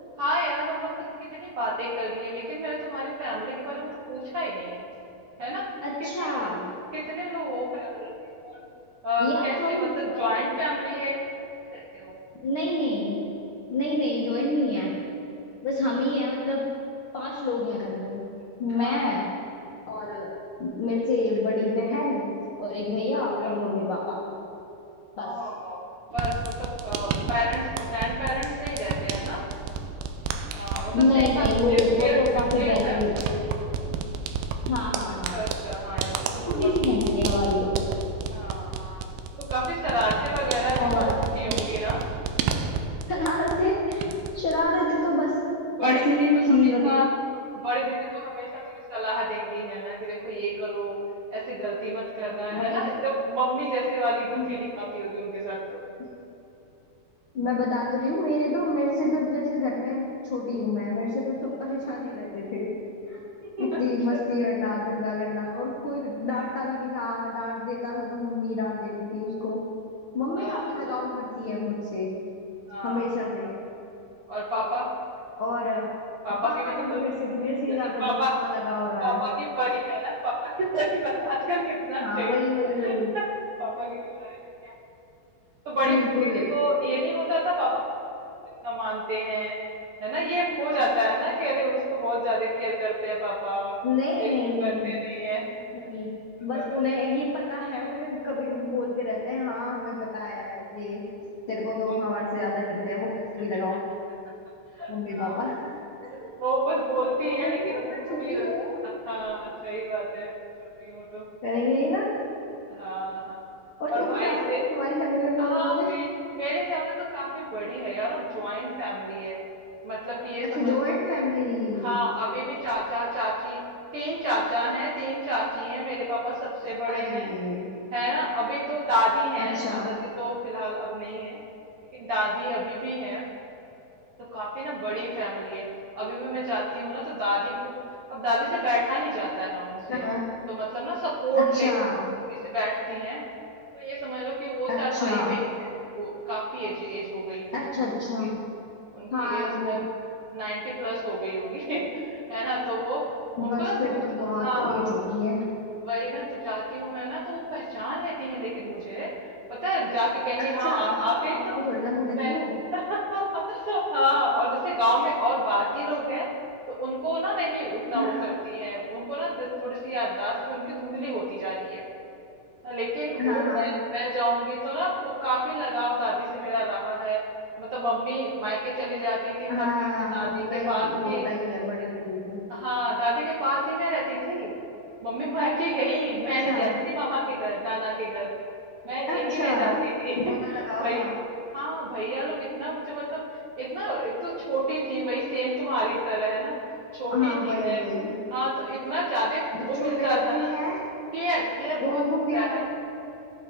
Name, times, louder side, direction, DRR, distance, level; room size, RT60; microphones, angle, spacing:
voice 1, 0.2-1.0 1.3-4.8 5.4-5.7 6.2-6.3 6.6-8.6 9.0-11.2 11.7-12.2 18.7-19.0 23.4-23.5 25.2-25.8 26.1-29.4 30.5-32.2 32.6-33.0 35.3-36.7 38.3-39.0 39.4-42.0 45.8-46.3 46.6-47.0 47.5-51.0 51.3-55.8 63.6-63.8 64.1-64.2 70.4-71.0 72.7-73.3 74.3-74.9 76.2-77.0 77.7-78.4 79.0-82.4 82.6-83.2 83.6-84.4 84.6-84.7 85.6-87.8 88.6-89.6 90.0-93.8 94.2-95.5 96.5-96.8 101.9-102.0 104.8-104.9 105.2-105.4 106.4-108.4 109.0-110.3 110.6-111.3 112.7-113.5 113.9-114.6 115.4-116.1 116.3-119.4 119.8-121.2 121.8-123.7 123.9-127.3 127.9-131.4 131.9-133.3 134.3-135.6 136.0-137.8 138.1-140.0 140.5-141.7 142.3-143.2 143.7-145.5 145.9-147.8 148.2-148.3 148.9-149.8 150.3-153.1 153.4-154.0 154.4-154.9 155.8-159.1 159.5-161.6 162.2-162.4 162.7-166.3 166.7-171.8 172.6-177.2 177.6-181.2 182.5-184.5 185.0-188.3 188.8-191.1 191.5-193.2 193.6-196.6 196.9-197.8 198.3-200.5 201.1-202.0 202.3-202.6, equal, 60° right, -7 dB, 1.5 m, -29 dB
voice 2, 5.8-6.6 9.2-10.4 12.4-13.2 13.7-14.9 15.6-16.6 17.1-18.2 18.6-19.2 19.9-20.3 20.6-22.3 22.6-24.2 25.2-25.3 30.9-33.1 34.6-35.4 36.5-37.8 40.8-41.1 43.1-45.3 45.8-46.9 52.5-52.9 54.4-54.5 57.3-62.7 63.1-63.3 63.6-69.6 70.1-72.1 72.8-73.5 75.4-75.9 76.4-78.1 78.4-79.2 82.0-83.1 85.8-86.5 93.8-94.9 95.9-96.1 96.4-101.0 101.5-103.1 103.3-103.8 104.9-106.3 107.2-108.8 111.4-112.1 113.8-115.9 120.5-122.0 126.9-127.7 129.4-129.9 139.9-140.3 141.3-142.1 144.7-145.4 147.5-148.3 149.1-149.8 153.3-155.4 160.4-162.6 167.9-168.4 173.2-173.7 179.5-182.4 186.4-186.7 189.1-189.8 190.1-191.1 197.1-198.1 199.5-200.8 201.8-202.6, left 2 dB, 65° left, -6 dB, 1.3 m, -27 dB
sound 1, 26.1-43.7 43.9-44.6, right 6 dB, 90° right, 2.5 m, -31 dB
16.5 x 7.2 x 3.8 m, 2.9 s
omnidirectional pair, 4.3 m